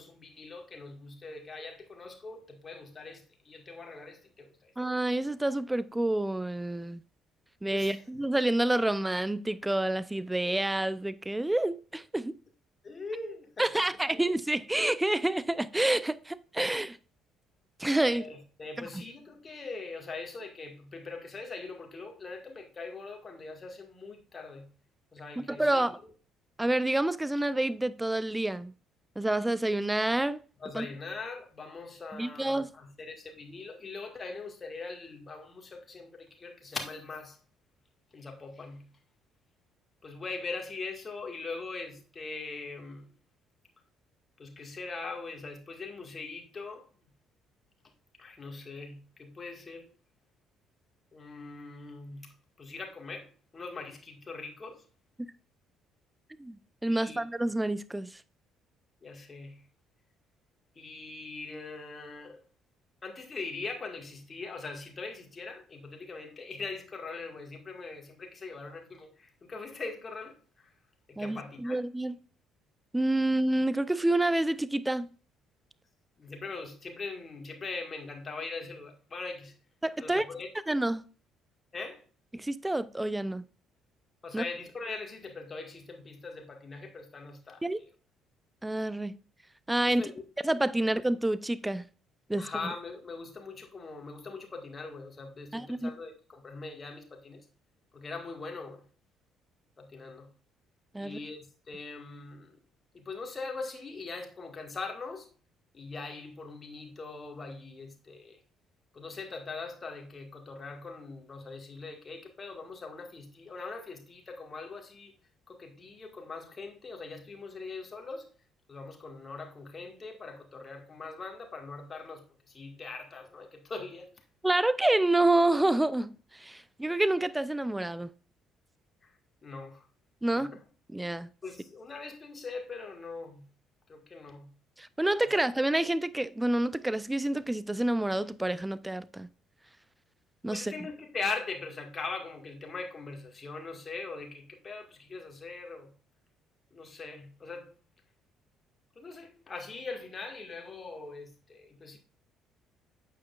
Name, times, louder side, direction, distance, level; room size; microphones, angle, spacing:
voice 1, 0.0-4.7 7.7-8.1 12.8-13.9 18.1-24.7 25.1-26.1 30.6-37.4 38.1-38.9 40.0-43.1 44.4-46.9 48.2-49.9 51.1-54.9 56.9-57.2 59.0-59.7 60.8-62.4 63.0-70.7 71.1-71.8 76.2-79.5 80.0-80.5 81.7-82.0 84.2-87.9 89.8-90.2 92.4-97.5 97.9-98.8 99.8-100.3 101.0-102.6 102.9-105.3 105.7-108.4 108.9-115.1 115.5-118.3 118.7-124.2 129.0-129.1 129.4-129.9 130.4-130.6 131.4-133.5 133.9-134.5 140.5-145.9 146.7-147.7 149.0-152.0, left 3 dB, 30° left, 1.9 m, -41 dB
voice 2, 4.8-7.0 7.6-12.4 13.6-17.0 17.8-18.2 25.4-26.0 26.6-28.7 29.2-30.4 30.7-30.9 32.1-32.7 56.4-58.2 71.2-72.2 72.9-75.1 79.8-80.2 80.7-81.0 82.3-83.5 84.3-84.4 87.6-87.8 88.6-89.1 89.7-90.0 90.4-91.8 92.3-92.4 95.5-95.9 100.9-101.2 124.4-128.1 130.2-130.5 130.9-131.3 134.8-139.3 140.4-140.7, right 1 dB, 10° right, 0.5 m, -28 dB
8.5 x 7.6 x 2.5 m
figure-of-eight pair, 50°, 0 cm